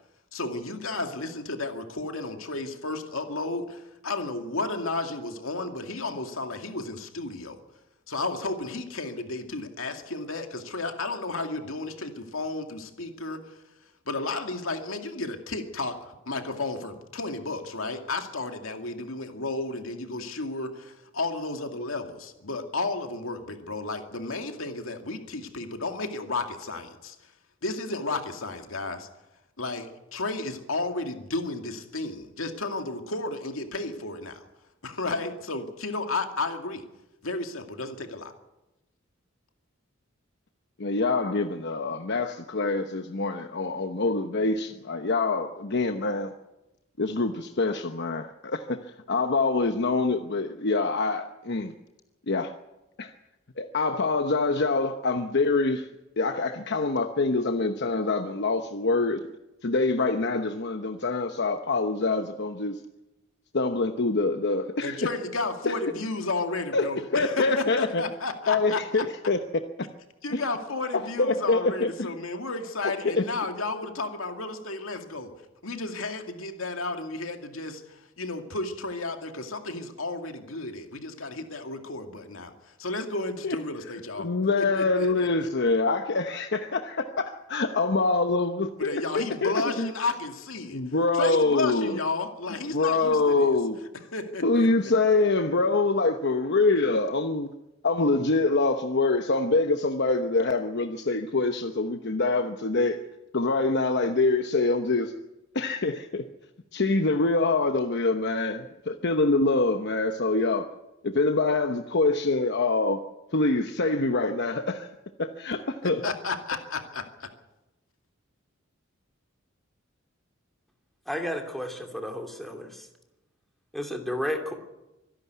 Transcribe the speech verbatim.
So when you guys listen to that recording on Trey's first upload, I don't know what Anaje was on, but he almost sounded like he was in studio. So I was hoping he came today too to ask him that, because Trey, I don't know how you're doing this, Trey, through phone, through speaker, but a lot of these, like, man, you can get a TikTok microphone for twenty bucks, right? I started that way, then we went Rode, and then you go Shure, all of those other levels, but all of them work, big bro. Like, the main thing is that we teach people, don't make it rocket science. This isn't rocket science, guys. Like, Trey is already doing this thing. Just turn on the recorder and get paid for it now, right? So, Keto, I, I agree. Very simple. Doesn't take a lot. Man, y'all giving a, a master class this morning on, on motivation. Like, y'all, again, man, this group is special, man. I've always known it, but yeah, I, mm, yeah. I apologize, y'all. I'm very, I, I can count on my fingers how many times I've been lost for words. Today, right now, just one of them times, so I apologize if I'm just stumbling through the... the... And Trey, you got forty views already, bro. You got forty views already, so, man, we're excited. And now, y'all want to talk about real estate, let's go. We just had to get that out, and we had to just, you know, push Trey out there, because something he's already good at. We just got to hit that record button now. So let's go into real estate, y'all. Man, listen, I can't... I'm all over. But y'all, he blushing. I can see it. Bro. Trey's blushing, y'all. Like, he's bro. not used to this. Who you saying, bro? Like, for real. I'm I'm legit lost for words. So I'm begging somebody to have a real estate question so we can dive into that. Because right now, like Derek said, I'm just cheesing real hard over here, man. Feeling the love, man. So, y'all, if anybody has a question, uh, please save me right now. I got a question for the wholesalers. It's a direct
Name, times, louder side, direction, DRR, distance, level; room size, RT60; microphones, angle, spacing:
voice 1, 0.3-7.6 8.1-13.4 14.1-27.2 27.6-29.1 29.6-34.4 34.8-36.8 37.2-38.3 64.8-69.0 70.2-75.3 75.6-82.5 82.8-84.3 84.6-85.3 88.8-90.8 91.2-93.5 94.1-94.9 115.8-117.3, left 3 dB, 90° left, 5 dB, 2.3 m, -33 dB
voice 2, 40.8-46.3 47.0-51.7 52.3-52.5 53.0-53.1 53.6-55.9 56.2-59.3 59.6-62.8 63.5-65.0 65.6-65.7 66.7-68.0 68.5-69.6 70.3-70.4 70.9-72.1 72.8-73.3 83.4-83.6 84.2-89.9 90.7-92.0 92.7-93.8 94.4-97.5 97.8-103.0 103.3-105.1 105.5-106.3 106.7-110.7 111.0-113.0 113.3-114.9 115.2-116.0, left 3 dB, 55° left, 8 dB, 1.0 m, -25 dB
voice 3, 121.1-122.9 123.7-124.5, left 1 dB, ahead, 4 dB, 2.7 m, -32 dB
24.5 x 11.5 x 9.4 m, 0.97 s
head